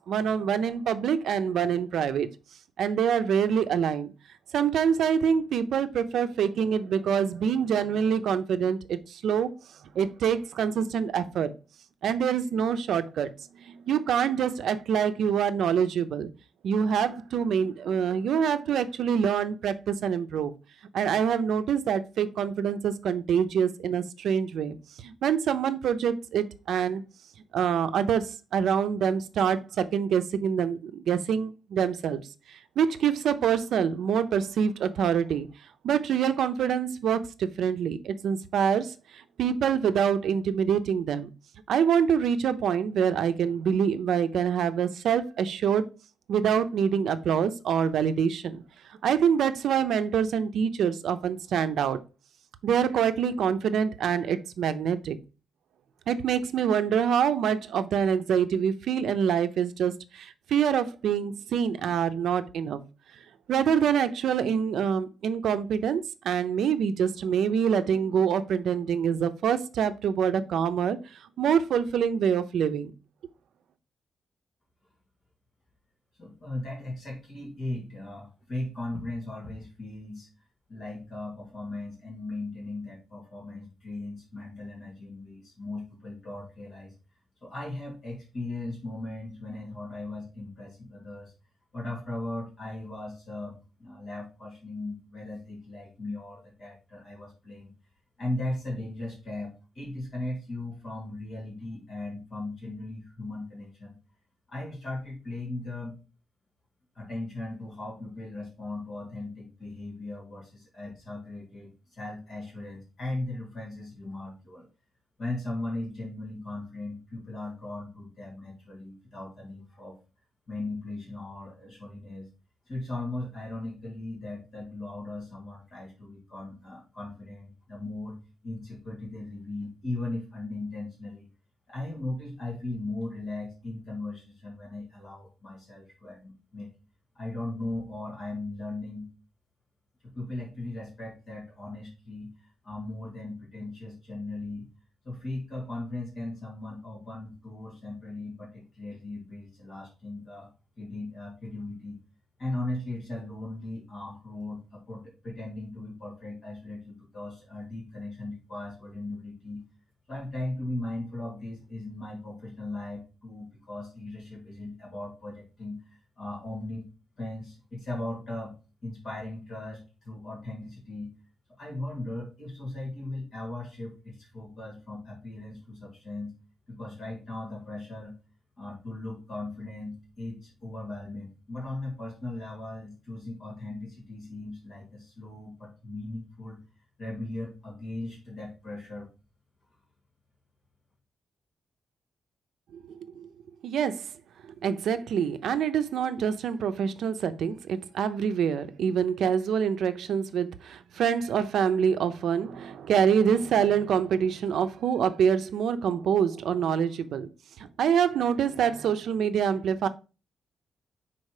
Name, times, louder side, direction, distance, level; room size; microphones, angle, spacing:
voice 1, 0.1-2.3 2.8-4.1 4.5-9.5 9.9-11.5 12.0-16.3 16.6-20.5 20.9-24.8 25.0-27.0 27.5-32.2 32.5-35.5 35.8-41.3 41.7-45.9 46.3-48.6 49.0-52.0 52.6-55.2 56.1-62.8 63.5-72.9 192.7-192.8 193.2-193.3 193.6-194.1 194.5-207.3 207.6-209.9, right 7 dB, 85° right, 0.6 m, -26 dB
voice 2, 76.2-80.3 80.7-86.9 87.4-91.3 91.7-97.7 98.2-104.0 104.5-106.0 106.9-114.7 115.2-120.0 120.5-122.3 122.7-128.2 128.4-131.3 131.7-136.7 137.1-139.1 140.0-142.3 142.6-144.7 145.0-150.5 150.8-152.0 152.4-159.6 160.1-166.9 167.2-168.5 168.8-171.1 171.6-176.3 176.7-178.2 178.6-186.6 187.0-189.1, left 2 dB, 40° left, 2.7 m, -38 dB
5.4 x 4.1 x 4.8 m
wide cardioid pair, 180°, 0 cm